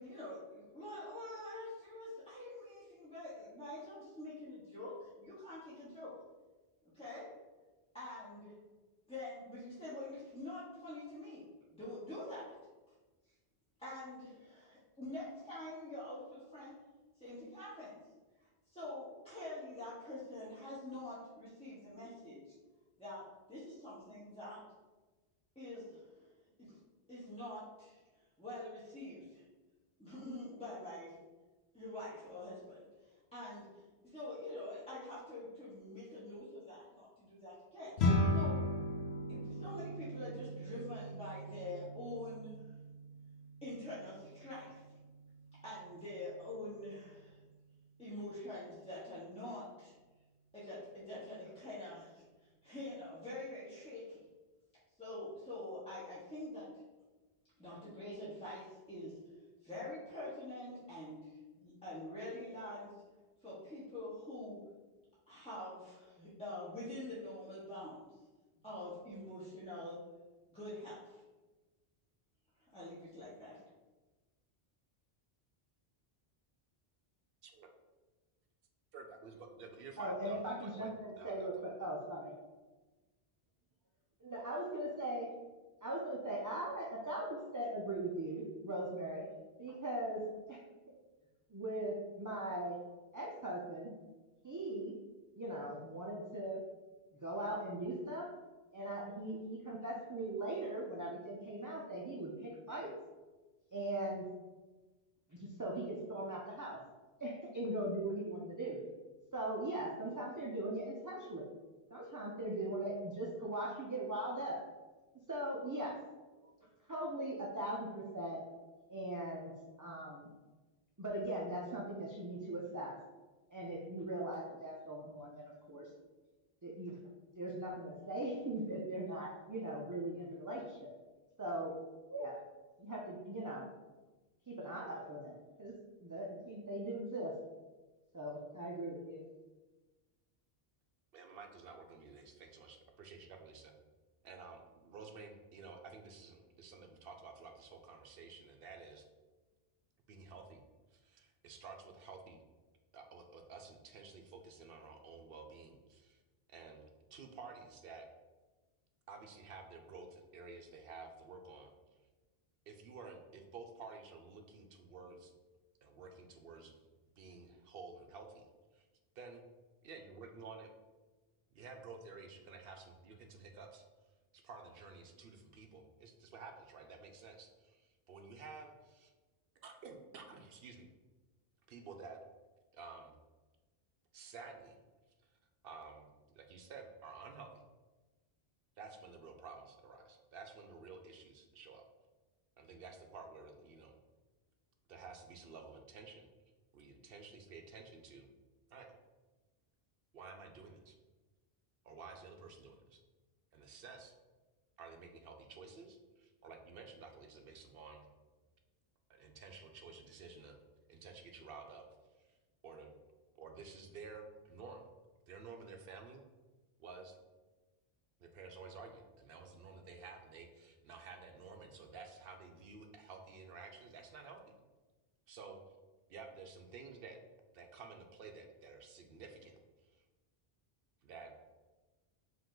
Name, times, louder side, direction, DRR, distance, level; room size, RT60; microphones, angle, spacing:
voice 1, 0.0-6.1 6.9-7.3 7.9-8.5 9.1-11.4 11.7-12.5 13.8-16.8 17.2-18.0 18.7-22.5 23.0-24.6 25.5-26.3 26.6-26.8 27.1-28.0 28.4-29.4 30.0-31.2 31.7-38.6 39.3-42.6 43.6-44.8 45.6-47.4 48.0-49.9 50.5-54.2 55.0-56.8 57.6-59.2 59.6-63.0 63.4-64.6 65.3-68.2 68.6-70.0 70.5-71.2 72.7-73.6, left 1 dB, 5° left, -10 dB, 1.1 m, -46 dB
sound 1, 38.0-47.5, left 1 dB, 75° left, 1.0 m, -38 dB
voice 2, 78.9-80.9 81.2-81.5 141.1-143.7 144.2-149.0 150.1-150.6 151.0-152.4 152.9-156.2 156.5-156.8 157.1-158.1 159.1-161.7 162.7-165.3 165.8-166.7 167.2-168.5 168.7-168.8 169.2-169.4 169.8-170.7 171.5-173.8 174.3-177.8 178.1-179.1 179.6-180.9 181.7-182.2 182.7-183.1 184.1-184.7 185.6-187.5 188.8-191.8 192.6-194.0 194.9-196.3 196.7-198.3 198.7-198.9 200.1-200.9 201.8-203.0 203.5-204.1 204.8-208.1 209.2-210.6 210.9-211.8 212.6-212.9 213.4-214.8 215.3-216.2 216.8-217.1 218.2-224.4 225.3-225.6 226.1-227.2 227.5-229.5 231.0-231.3, right 4 dB, 65° right, 4 dB, 0.8 m, -52 dB
voice 3, 80.0-82.3 84.2-85.3 85.8-89.3 89.6-90.6 91.5-92.8 93.1-93.9 94.4-94.9 95.4-96.6 97.2-98.3 98.7-102.9 103.7-104.3 105.3-106.8 107.2-108.8 109.3-111.5 111.9-114.6 115.3-116.0 116.9-118.4 118.9-119.5 119.8-120.3 121.0-123.0 123.5-125.9 126.6-127.0 127.4-130.9 131.4-131.7 132.1-132.4 132.8-133.7 134.5-135.7 136.0-137.3 138.1-139.2, right 1 dB, 30° right, -3 dB, 0.3 m, -40 dB
4.9 x 2.7 x 3.8 m, 1.2 s
omnidirectional pair, 1.1 m